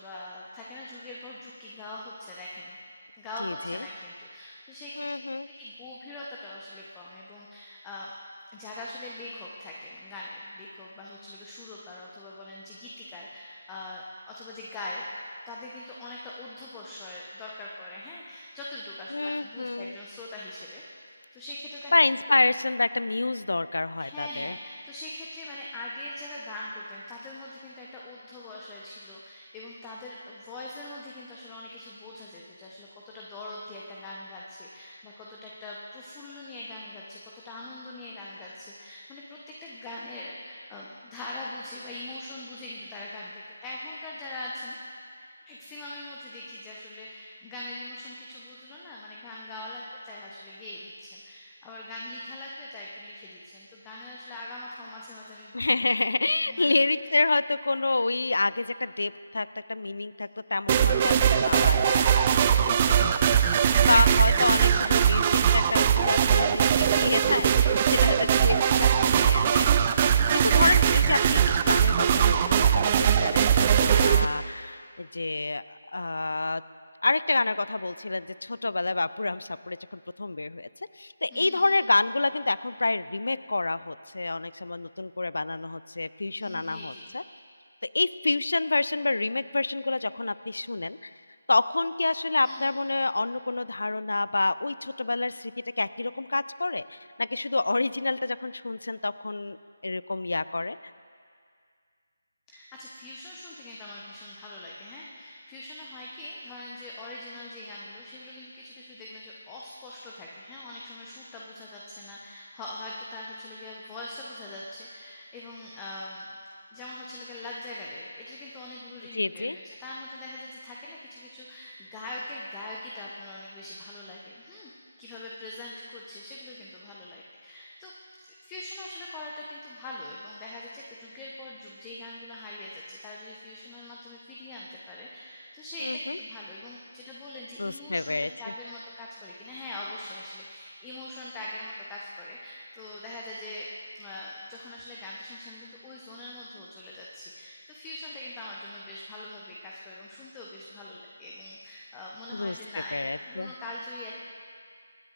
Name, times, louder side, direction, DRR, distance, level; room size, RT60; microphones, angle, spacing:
voice 1, 0.0-2.8 3.2-5.1 5.6-8.1 8.5-15.0 15.5-20.8 21.3-21.9 24.0-44.8 45.2-55.6 56.5-56.7 60.8-61.7 63.2-64.0 64.4-65.4 68.5-69.1 81.3-81.7 86.3-87.1 92.4-92.7 102.5-116.3 116.7-124.7 125.0-143.7 143.9-154.2, left 1 dB, 15° left, -4 dB, 0.9 m, -42 dB
voice 2, 3.4-3.8 5.0-5.5 19.1-19.9 21.9-24.6 55.5-63.4 63.8-65.2 65.5-69.7 70.3-75.6 75.9-76.6 77.0-80.7 81.0-87.2 87.9-91.1 91.5-95.5 95.8-99.6 99.8-100.8 119.1-119.6 135.8-136.2 137.6-138.5 152.3-152.6 152.9-153.5, left 3 dB, 65° left, 16 dB, 0.3 m, -28 dB
sound 1, 60.7-74.3, right 8 dB, 25° right, 0.3 m, -21 dB
24.5 x 9.8 x 2.6 m, 2.2 s
figure-of-eight pair, 155°, 0 cm